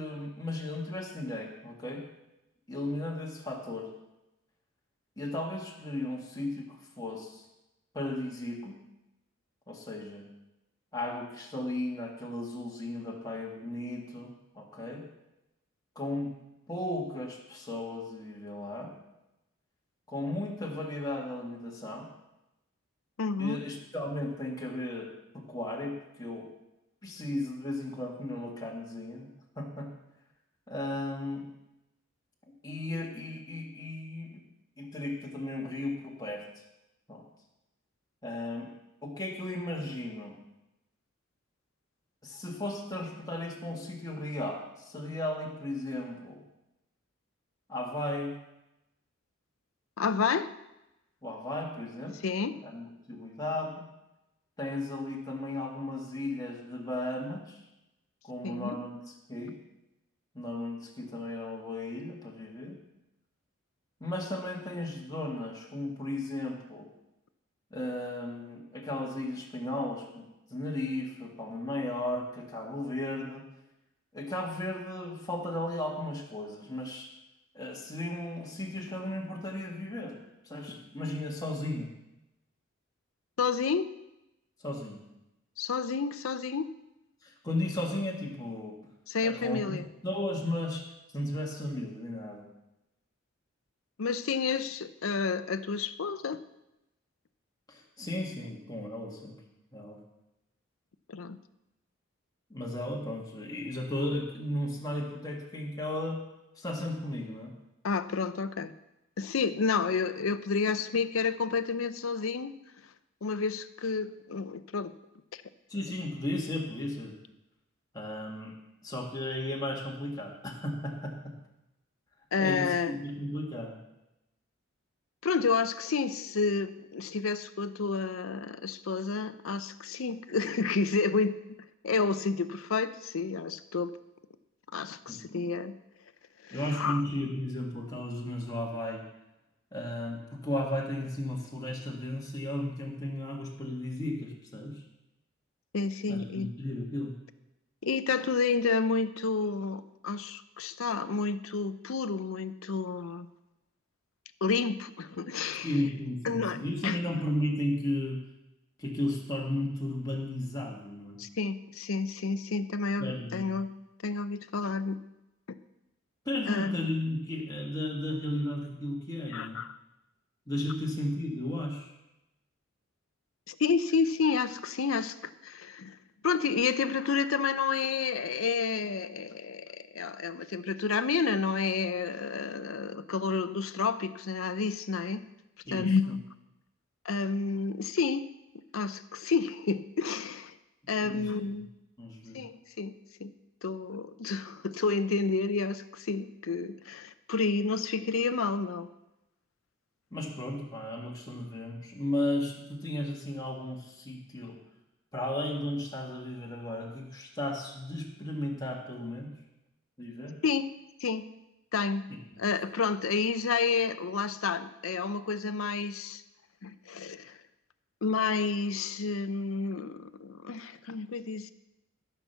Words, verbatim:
Imagina, não tivesse ninguém, ok? Eliminando esse fator, eu talvez escolheria um sítio que fosse paradisíaco, ou seja, água cristalina, aquele azulzinho da praia bonito, ok? Com poucas pessoas a viver lá, com muita variedade de alimentação, Uhum. e, especialmente tem que haver pecuária, porque eu preciso de vez em quando comer uma carnezinha. Ahm, e, e, e, e, e teria que ter também um rio por perto. Pronto. Ahm, o que é que eu imagino? Se fosse transportar isso para um sítio real, seria ali, por exemplo, Havaí, Ah, vai? o Havaí, por exemplo, é Sim. uma possibilidade. Tens ali também algumas ilhas de Bahamas, como Sim. Norman's Cay. Norman's Cay também é uma boa ilha para viver. Mas também tens zonas como, por exemplo, hum, aquelas ilhas espanholas, como Tenerife, Palma de Maiorca, Cabo Verde. A Cabo Verde falta ali algumas coisas, mas eh, seriam sítios que eu não me importaria de viver. Percebes? Imagina sozinho. Sozinho? Sozinho. Sozinho, sozinho. Quando digo sozinho é tipo Sem a com família. pessoas, mas se não tivesse família nem nada. Mas tinhas ah, a tua esposa. Sim, sim, com ela sempre. Ela. Pronto. Mas ela, pronto, e já estou num cenário hipotético em que ela está sempre comigo, não é? Ah, pronto, ok. Sim, não, eu, eu poderia assumir que era completamente sozinho, uma vez que, hum, pronto, Sim, sim, podia ser, podia ser. Ahm, só que aí é mais complicado. É isso que ah, é complicado. pronto, eu acho que sim, se estivesse com a tua esposa, acho que sim, que isso é muito, é o sítio perfeito, sim, acho que estou, acho que seria, Eu acho que conhecia, por exemplo, aquelas zonas do Havaí, ah, porque o Havaí tem assim uma floresta densa e ao mesmo tempo tem águas paradisíacas, percebes? sim, sim, Acho muito e giro aquilo. e está tudo ainda muito, acho que está muito puro, muito limpo, Sim, sim, sim, não sim. é? Eles também não permitem que, que aquilo se torne muito urbanizado, não é? Sim, sim, sim, sim, também eu Perde, tenho, tenho ouvido falar. perde um Ah, bocadinho que- da, da realidade daquilo que é, não é? Deixa de ter sentido, eu acho. sim, sim, sim, acho que sim, acho que. Pronto, e a temperatura também não é, é, é é uma temperatura amena, não é ah, calor dos trópicos, nem nada disso, não é? Sim, Portanto, sim. hum, sim, acho que sim. Vamos ver, Hum, vamos ver. sim, sim, sim. Estou estou a entender e acho que sim, que por aí não se ficaria mal, não. Mas pronto, pá, é uma questão de vermos. Mas tu tinhas assim algum sítio, para além de onde estás a viver agora, que gostasses de experimentar pelo menos? Viver? Sim, sim, tenho. Sim. Ah, pronto, aí já é, lá está, é uma coisa mais, mais, hum, como é que eu digo?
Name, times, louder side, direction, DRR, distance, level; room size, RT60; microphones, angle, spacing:
voice 1, 0.0-2.0 2.7-3.9 5.2-7.4 7.9-8.8 9.7-10.3 10.9-15.0 16.0-16.3 16.7-18.9 20.1-22.1 23.4-26.5 27.0-29.3 29.6-29.9 30.7-31.5 32.6-34.4 34.8-36.5 37.1-37.3 38.2-38.7 39.0-40.4 42.2-46.4 47.7-48.3 51.2-52.2 52.6-53.9 54.6-57.6 58.2-59.0 59.3-59.6 60.3-62.8 64.0-66.9 67.7-70.2 70.5-73.4 74.1-77.1 77.5-80.2 80.4-81.9 84.6-85.0 87.2-88.8 89.2-89.8 90.0-90.8 91.1-92.5 97.7-99.4 99.7-100.0 102.5-106.2 106.6-107.5 115.7-117.2 117.9-118.6 118.8-121.3 122.4-123.8 135.1-135.2 136.5-139.0 139.7-144.8 146.1-147.1 155.6-158.2 158.8-161.2 163.0-163.5 166.3-169.6 170.5-171.9 185.7-186.2 191.0-191.3 192.0-192.4 200.1-204.6 205.1-209.3 210.0-210.4 212.3-212.4, left 1 dB, 20° left, -1 dB, 1.8 m, -35 dB
voice 2, 23.2-23.6 50.0-50.5 52.2-52.6 58.4-58.8 83.4-83.9 85.6-86.7 89.1-89.9 94.0-96.4 101.1-101.4 107.8-108.7 109.2-112.5 113.2-114.9 115.3-115.4 122.3-123.0 125.2-131.4 131.8-133.9 134.7-135.7 136.4-137.0 145.7-146.5 147.8-153.3 154.4-155.7 156.2-156.6 156.8-157.0 161.2-163.7 164.0-165.0 166.5-166.7 169.3-169.8 173.5-176.0 176.2-185.2 185.7-186.2 187.0-188.3 188.7-190.6 190.9-191.7 192.3-192.9 193.2-193.3 193.6-198.9 210.4-210.7 211.0-211.2 211.7-212.0 212.4-216.2 216.6-217.4 218.0-221.5, left 5 dB, 90° left, 13 dB, 0.6 m, -30 dB
14.5 x 6.0 x 6.9 m, 0.92 s
head